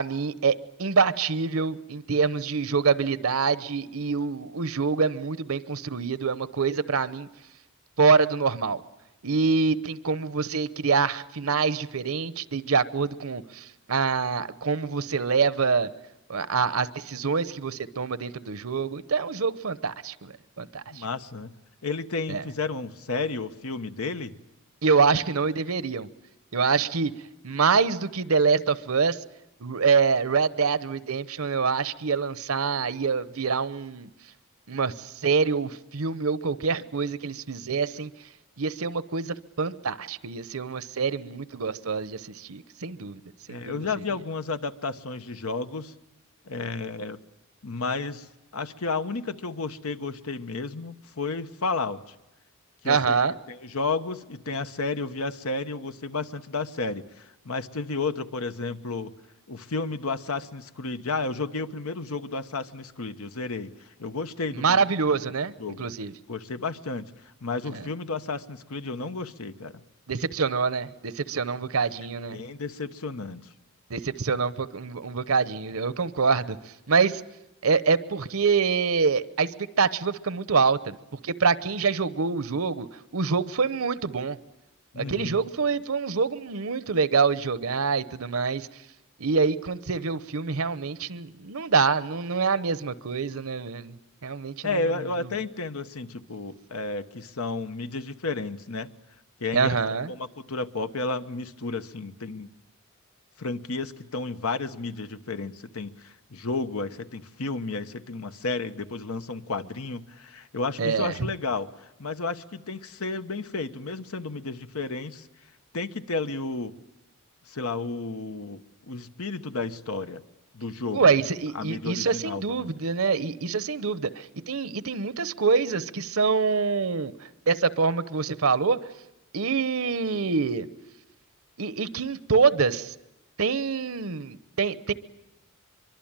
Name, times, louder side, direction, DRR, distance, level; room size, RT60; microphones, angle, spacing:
voice 1, 0.0-7.3 8.0-8.8 9.2-15.9 16.3-21.0 22.3-22.4 24.8-26.1 26.5-27.1 27.4-29.2 29.6-34.1 34.7-38.1 38.6-43.2 43.5-43.8 52.8-53.3 64.5-65.5 65.8-66.1 67.7-67.8 70.1-72.4 73.9-76.6 76.9-77.2 77.6-81.0 81.2-82.9 83.1-84.4 85.0-88.7 89.2-94.0 94.2-94.7 99.5-100.1 110.8-111.1 120.9-127.1 127.5-128.8 129.3-130.7 131.6-132.9 133.4-134.9, right 5 dB, 75° right, 16 dB, 0.9 m, -25 dB
voice 2, 20.9-21.5 21.8-24.4 43.5-45.9 46.5-47.2 47.6-48.3 48.5-52.0 52.8-59.1 59.5-64.8 65.6-65.9 66.3-69.7 71.8-71.9 72.3-73.4 84.9-85.4 94.6-98.9 99.4-99.8 100.1-102.5 103.4-115.3 115.7-116.7 117.5-120.2 120.5-121.1 121.5-122.7, left 3 dB, 90° left, 10 dB, 1.1 m, -32 dB
24.0 x 23.5 x 8.9 m, 0.92 s
head